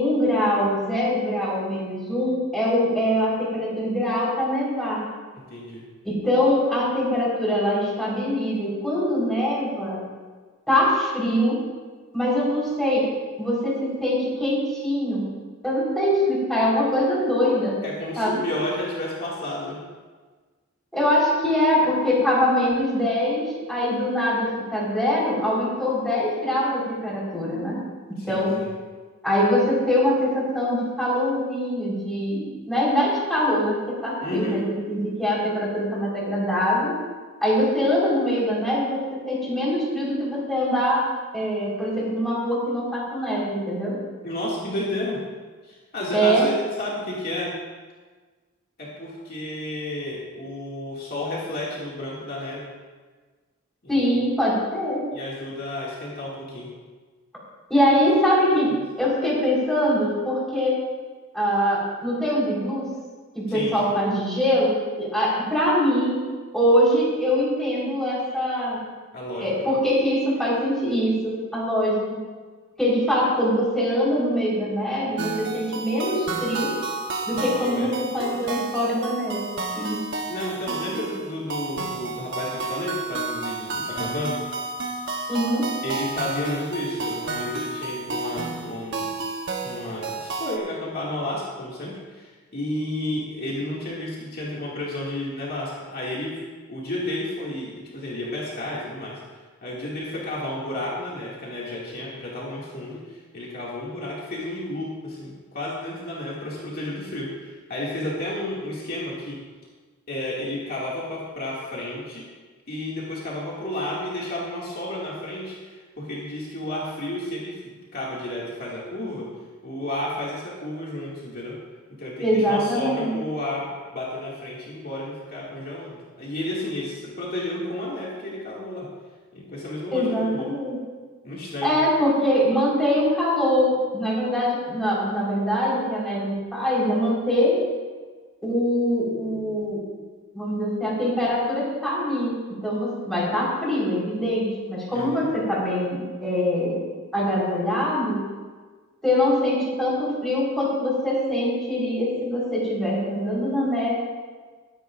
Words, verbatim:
um grau, zero grau ou menos um é, o, é a temperatura ideal para nevar. Então, a temperatura ela estabiliza. E quando neva, tá frio, mas eu não sei, você se sente quentinho. Eu não sei explicar, é uma coisa doida, É como se o sabe? pior já tivesse passado. Eu acho que é, porque tava menos dez, aí do nada fica zero, aumentou dez graus a temperatura, né? Sim, Então, sim. aí você tem uma sensação de calorzinho, de, né? Não é de calor, né? Porque tá frio, mas Uhum. assim, de que a temperatura tá mais agradável. Aí você anda no meio da neve, você sente menos frio do que você andar, é, por exemplo, numa rua que não tá com neve, entendeu? Nossa, que doideira. Às, ve- às É, vezes, sabe o que que é? É porque o sol reflete do branco da neve sim, e, pode ser. e ajuda a esquentar um pouquinho. E aí, sabe que eu fiquei pensando, porque ah, não tem os iglus que o Sim, pessoal sim. faz de gelo? Ah, Pra mim, hoje, eu entendo essa. A É, lógica. por que que isso faz sentido? Isso, a lógica. Porque, de fato, quando você anda no meio da neve, você sente menos frio do que quando É. você está andando fora da neve. Sim. Não, então, lembra do, do, do, do- do rapaz que eu te falei que faz os vídeos do tá gravando? Uhum. Ele fazia muito isso. Uma vez ele tinha ido pra uma, pra um- uma. Foi acampar no Alasca, como sempre. E ele não tinha visto que tinha uma previsão de nevasca. Aí ele. O dia dele foi. Tipo assim, ele ia pescar e tudo mais. Aí o dia dele foi cavar um buraco na neve, que a neve já tinha, já tava muito fundo. Ele cavou um buraco e fez um iglu, assim, quase dentro da neve para se proteger do frio. Aí ele fez até um, um esquema que é, ele cavava pra, pra frente e depois cavava pro lado e deixava uma sobra na frente, porque ele diz que o ar frio, se ele cava direto e faz a curva, o ar faz essa curva junto, entendeu? Então ele tem que deixar uma sobra Exatamente. pro ar bater na frente e ir embora e não ficar congelando. E ele, assim, ele se protegendo com a neve que ele cavou lá. E com essa mesma lógica do iglu. Exatamente. Muito estranho, né? É, porque mantém o calor. Na verdade, na, na verdade, o que a neve faz é manter o, o, vamos dizer assim, a temperatura que está ali. Então você vai estar frio, é evidente, mas como Aham. você está bem é, agasalhado, você não sente tanto frio quanto você sentiria se você estivesse andando na neve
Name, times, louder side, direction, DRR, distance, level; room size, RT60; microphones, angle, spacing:
voice 1, 0.0-5.1 6.0-10.0 10.7-11.6 12.1-13.1 13.4-15.2 15.6-17.8 18.2-18.4 20.9-27.8 28.2-28.5 29.2-37.0 37.4-41.1 41.3-44.0 46.1-46.5 53.9-55.1 57.7-58.7 59.0-60.8 61.3-62.9 63.3-66.2 66.5-68.8 69.3-72.2 72.8-76.7 77.3-79.4 79.7-80.0 85.3-85.7 122.2-123.1 129.9-130.8 131.6-137.6 138.4-139.8 140.3-146.9 147.1-148.2 149.0-153.9, equal, ahead, -7 dB, 4.4 m, -23 dB
voice 2, 5.5-5.9 17.8-19.8 28.2-28.7 34.2-34.6 44.2-45.2 45.6-46.5 46.8-47.5 48.8-52.7 53.8-54.1 55.1-56.7 63.5-64.0 69.1-69.7 77.5-77.9 80.3-84.4 85.8-89.1 89.6-96.4 96.7-99.2 99.6-109.4 110.1-112.2 112.7-119.3 119.6-121.5 122.0-128.9 129.3-130.5 131.2-131.8 144.9-145.3, left 1 dB, 45° left, -6 dB, 2.3 m, -32 dB
sound 1, 75.2-90.6, right 3 dB, 60° right, 1.1 m, -31 dB
21.5 x 10.0 x 2.6 m, 1.4 s
head